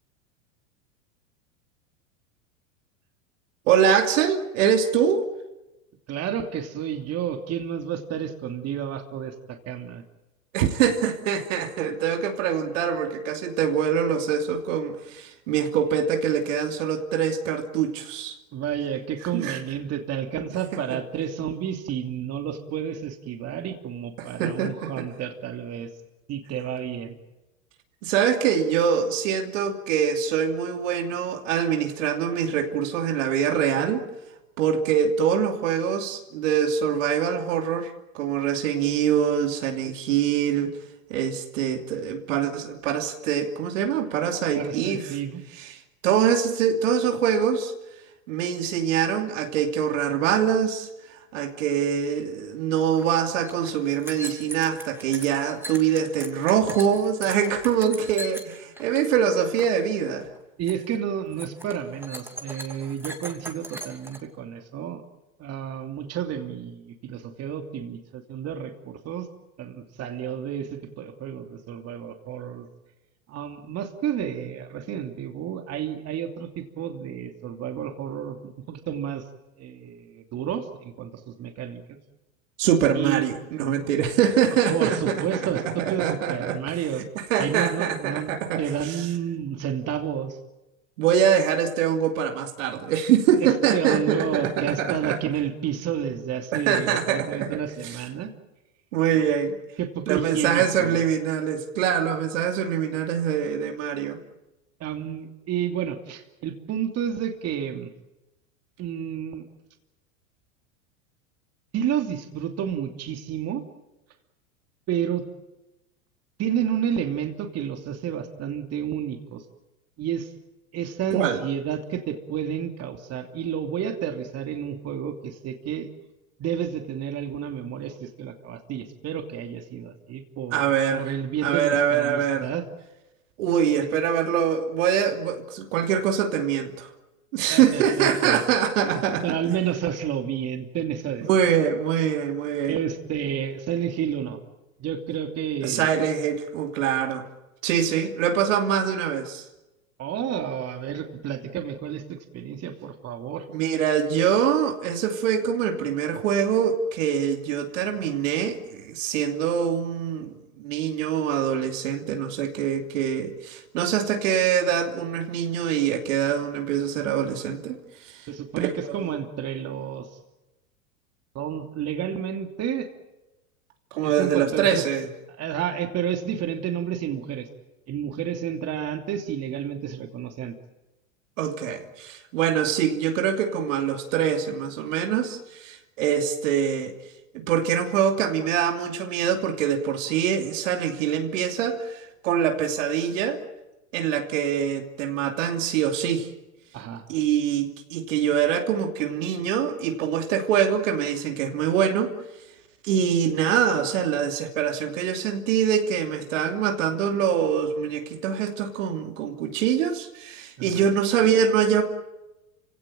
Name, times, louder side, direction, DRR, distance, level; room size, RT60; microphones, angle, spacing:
voice 1, 3.7-5.3 10.5-18.3 19.3-19.6 20.9-21.0 24.2-25.0 28.0-34.1 34.6-40.7 41.1-45.2 45.6-45.7 46.0-47.7 48.3-50.9 51.3-60.3 82.6-85.5 85.8-86.6 87.3-88.9 91.0-95.2 96.5-98.0 98.9-99.5 100.1-104.2 121.1-121.4 130.5-131.0 131.4-132.5 133.4-136.9 137.3-139.2 141.3-142.8 145.6-147.3 147.6-149.4 153.5-167.7 168.0-168.3 168.6-169.1 173.9-175.1 181.4-186.9 187.3-193.4 193.9-196.3 197.1-202.2 202.8-211.8, right 8 dB, 65° right, 4 dB, 2.9 m, -24 dB
voice 2, 6.1-10.0 18.5-25.9 26.3-27.2 44.5-45.4 60.6-65.0 65.4-69.3 69.6-72.7 73.3-79.2 79.6-82.0 82.9-83.3 84.7-87.0 87.4-90.4 93.4-98.3 99.8-101.0 104.8-107.9 108.8-109.5 111.7-113.6 114.9-115.3 116.4-119.4 120.0-120.3 120.7-125.9 126.4-130.6 130.9-132.6 133.8-133.9 137.5-138.4 139.2-141.3 141.6-141.7 142.7-144.4 144.8-145.9 147.9-148.1 150.0-153.5 168.3-170.1 171.3-172.9 174.0-174.9 175.4-177.5 177.9-180.5 196.7-197.0 210.6-210.8, right 9 dB, 40° right, 5 dB, 2.9 m, -30 dB
sound 1, 53.0-53.1 53.3-59.0 59.3-59.8 60.1-60.4 60.7-60.9 61.3-64.2, right 1 dB, 5° right, 2.8 m, -39 dB
29.5 x 17.5 x 9.0 m, 0.99 s
hypercardioid pair, 105°, 41 cm